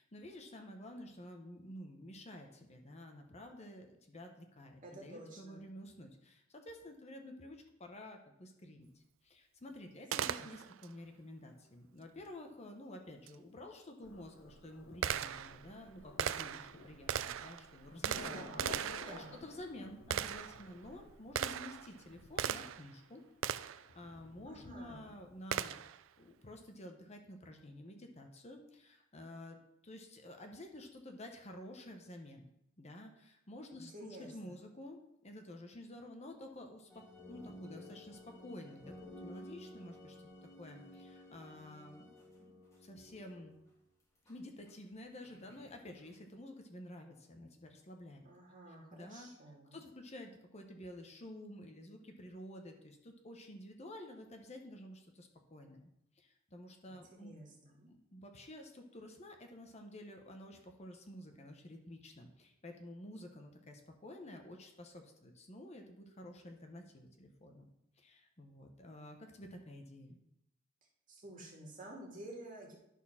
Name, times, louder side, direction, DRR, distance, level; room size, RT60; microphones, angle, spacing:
voice 1, 0.0-23.2 23.6-25.8 26.2-29.6 29.8-32.5 32.8-40.2 40.6-43.6 44.3-48.3 48.7-49.3 49.7-55.9 56.1-57.3 57.9-67.7 68.0-70.2, left 1 dB, 35° left, 4 dB, 0.9 m, -51 dB
voice 2, 4.8-5.6 10.2-10.5 18.3-19.4 24.5-25.1 33.7-34.5 48.2-49.8 56.9-57.0 57.2-57.9 71.1-72.8, right 1 dB, 40° right, -2 dB, 2.2 m, -51 dB
Gunshot gunfire, 10.1-10.9 13.3-13.4 14.1-22.9 23.4-23.9 25.5-26.0, right 9 dB, 80° right, 0.4 m, -39 dB
Thunder, 14.0-25.9 26.2-26.3, left 2 dB, 60° left, 0.8 m, -55 dB
sound 1, 36.9-43.8 44.3-44.4 44.7-44.8 45.1-46.1, left 1 dB, 15° left, 2.1 m, -54 dB
11.0 x 4.3 x 5.7 m, 0.81 s
head